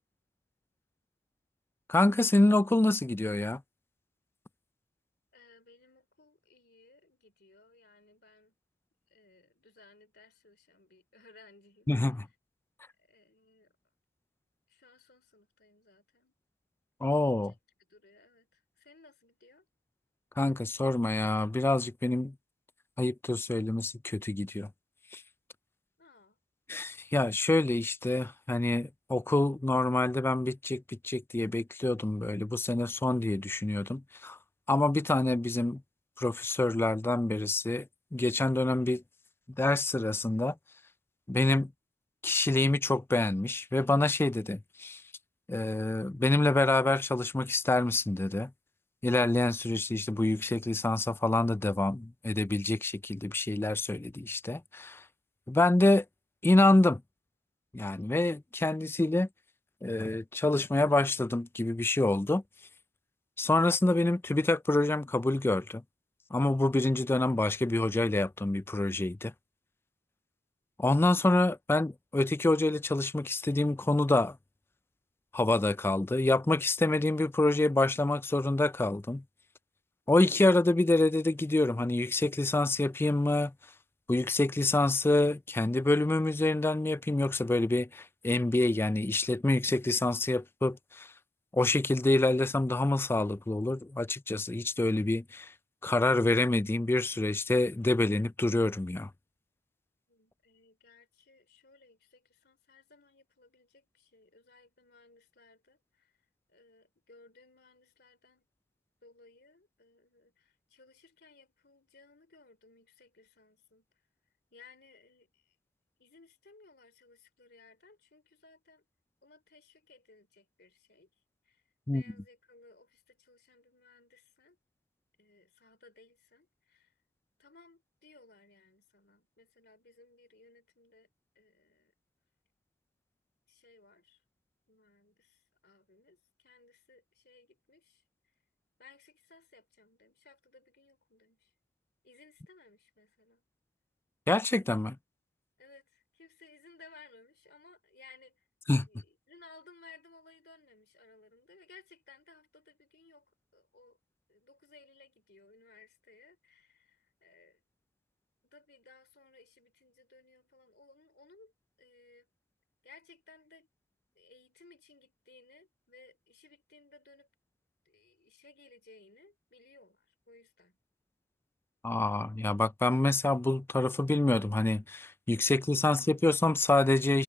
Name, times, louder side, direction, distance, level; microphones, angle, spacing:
voice 1, 1.9-3.6 11.9-12.2 17.0-17.5 20.4-22.3 23.0-24.7 25.1-25.2 26.7-34.4 34.7-35.8 36.2-39.0 39.6-40.5 41.3-41.7 42.2-45.0 45.5-48.5 49.0-55.0 55.5-56.0 56.4-57.0 57.7-59.3 59.8-62.4 63.4-65.8 66.3-69.3 70.8-74.4 75.3-79.2 80.1-83.5 84.1-91.1 91.5-95.5 95.8-99.1 121.9-122.0 144.3-145.0 148.7-148.9 171.8-177.2, left 2 dB, 15° left, 0.3 m, -27 dB
voice 2, 5.3-8.5 9.1-11.9 13.0-13.8 14.7-16.3 17.2-19.7 26.0-26.4 100.1-106.2 106.5-108.5 109.0-113.8 114.5-115.6 116.0-118.8 119.2-121.1 121.4-121.6 121.9-124.6 125.2-126.9 127.4-131.1 131.3-131.9 133.5-134.2 134.7-138.0 138.8-141.5 142.0-143.4 145.6-148.4 148.9-154.0 154.3-157.6 158.4-161.5 161.8-162.3 162.8-163.7 164.1-167.3 167.8-170.8 175.7-176.0, left 4 dB, 60° left, 3.0 m, -60 dB
head